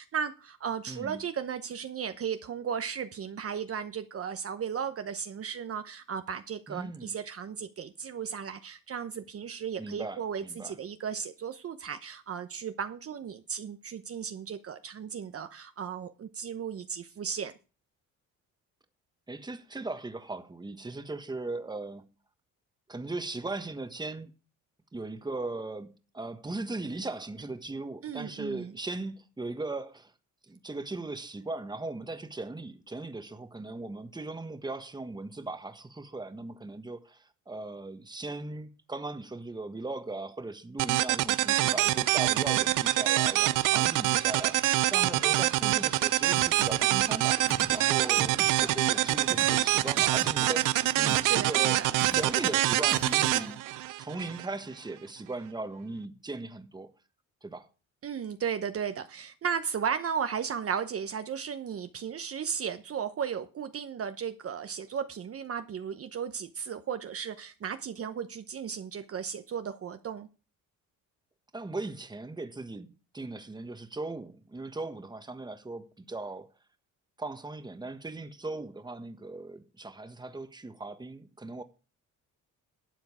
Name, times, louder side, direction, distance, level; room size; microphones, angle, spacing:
voice 1, 0.0-17.5 28.0-28.7 50.8-51.9 58.0-70.3, right 7 dB, 45° right, 0.9 m, -35 dB
voice 2, 0.9-1.2 6.7-7.1 9.8-10.8 19.3-22.0 22.9-24.3 24.9-30.1 30.5-51.8 52.1-53.5 54.0-56.9 57.4-57.7 71.5-76.5 77.2-81.6, right 2 dB, 15° right, 1.3 m, -38 dB
sound 1, 40.8-54.4, right 16 dB, 75° right, 0.6 m, -25 dB
sound 2, 46.4-53.6, left 1 dB, 5° left, 1.6 m, -44 dB
12.0 x 7.7 x 4.9 m
cardioid pair, 90°, 32 cm